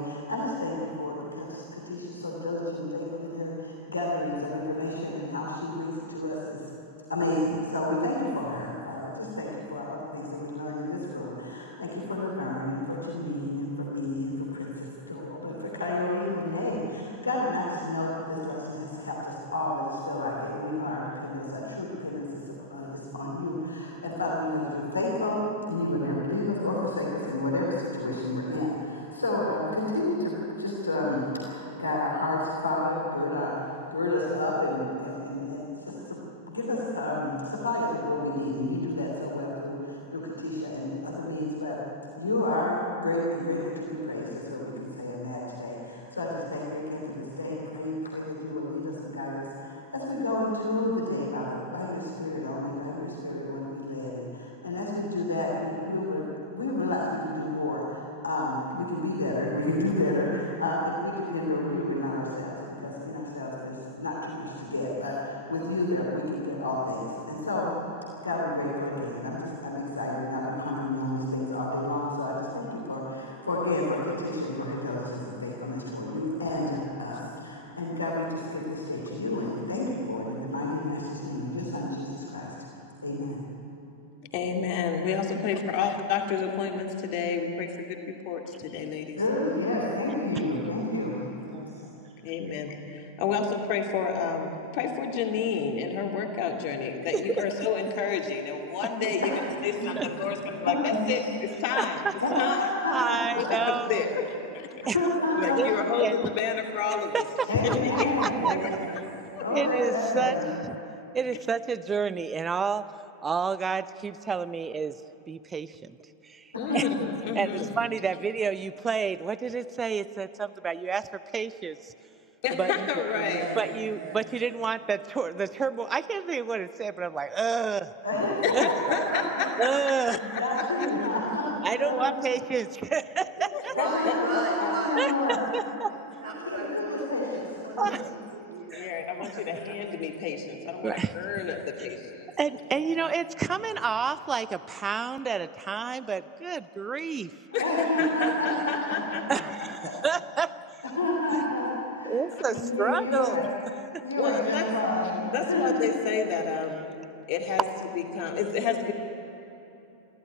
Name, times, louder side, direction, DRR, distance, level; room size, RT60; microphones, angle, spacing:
voice 1, 0.0-6.6 7.1-25.4 25.7-33.6 33.9-36.2 36.5-41.8 42.2-56.3 56.5-67.7 68.2-82.5 83.0-83.5 89.2-91.3 99.2-99.3 100.7-101.0 102.2-103.6 104.9-105.6 107.5-108.5 109.4-110.5 116.5-117.1 128.0-128.5 129.3-129.4 130.1-132.1 133.7-135.4 136.2-137.9 147.5-149.4 149.8-149.9 151.0-152.1 152.5-153.5 154.0-155.8, left 2 dB, 80° left, -2 dB, 3.0 m, -30 dB
voice 2, 84.3-89.2 91.4-91.7 92.2-99.2 99.6-102.0 102.4-102.6 103.4-104.2 105.4-107.2 107.5-108.1 108.6-108.7 109.3-109.4 116.6-117.8 122.4-123.5 128.4-129.7 130.1-130.6 133.5-134.7 138.7-142.3 147.5-149.2 151.3-151.4 152.1-152.3 154.2-154.7 155.3-156.9 157.3-157.7 157.9-158.9, left 7 dB, 45° left, 3 dB, 2.4 m, -30 dB
voice 3, 91.4-92.1 93.2-93.5 99.0-100.6 103.9-104.1 104.5-104.6 105.4-105.5 106.1-106.2 108.4-109.0 111.8-111.9 117.4-117.6 123.1-124.2 128.9-129.8 130.7-131.3 133.7-135.0 135.4-135.6 135.9-139.0 139.3-139.7 142.6-143.0 148.0-149.0, right 4 dB, 60° right, -3 dB, 2.9 m, -37 dB
voice 4, 97.1-97.4 98.8-98.9 100.0-100.1 101.7-102.4 102.9-104.0 104.9-105.0 105.6-105.7 106.0-106.2 107.1-108.6 109.5-110.4 110.7-110.8 111.1-112.8 113.2-115.0 115.3-115.8 116.2-116.9 117.3-121.1 121.3-121.9 122.6-122.9 123.5-127.9 128.5-129.0 129.6-130.2 131.6-133.7 135.0-135.9 137.8-138.0 138.7-138.9 139.2-139.3 140.8-141.4 142.4-147.3 149.3-149.8 150.0-150.5 152.0-153.4 153.9-154.0, right 5 dB, 20° right, 16 dB, 0.6 m, -29 dB
23.5 x 15.5 x 9.8 m, 2.9 s
figure-of-eight pair, 90°, 0 cm